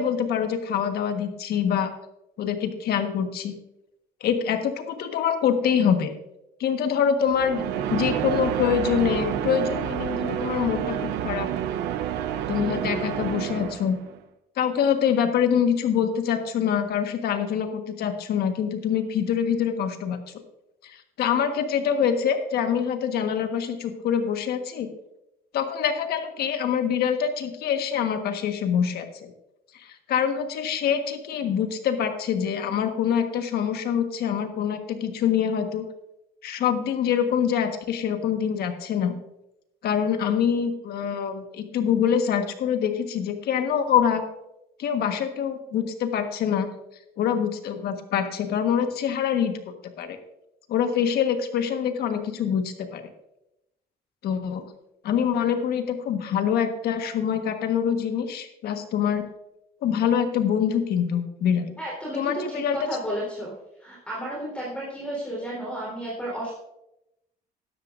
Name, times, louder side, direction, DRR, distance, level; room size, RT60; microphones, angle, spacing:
voice 1, 0.0-1.9 2.4-3.6 4.2-6.1 6.6-7.6 7.9-11.0 11.2-11.5 12.5-14.0 14.6-20.2 20.8-24.9 25.5-29.3 29.8-35.8 36.4-39.1 39.8-44.2 44.8-46.7 47.2-49.5 50.0-50.2 50.7-53.0 54.2-54.6 55.0-59.2 59.8-61.7 62.1-62.8, left 8 dB, 70° left, 6 dB, 1.4 m, -25 dB
sound 1, 7.3-14.1, right 10 dB, 85° right, 0.7 m, -29 dB
voice 2, 61.8-63.5 63.8-66.5, right 1 dB, 5° left, -5 dB, 3.8 m, -33 dB
12.5 x 11.5 x 2.6 m, 0.88 s
cardioid pair, 110°, 17 cm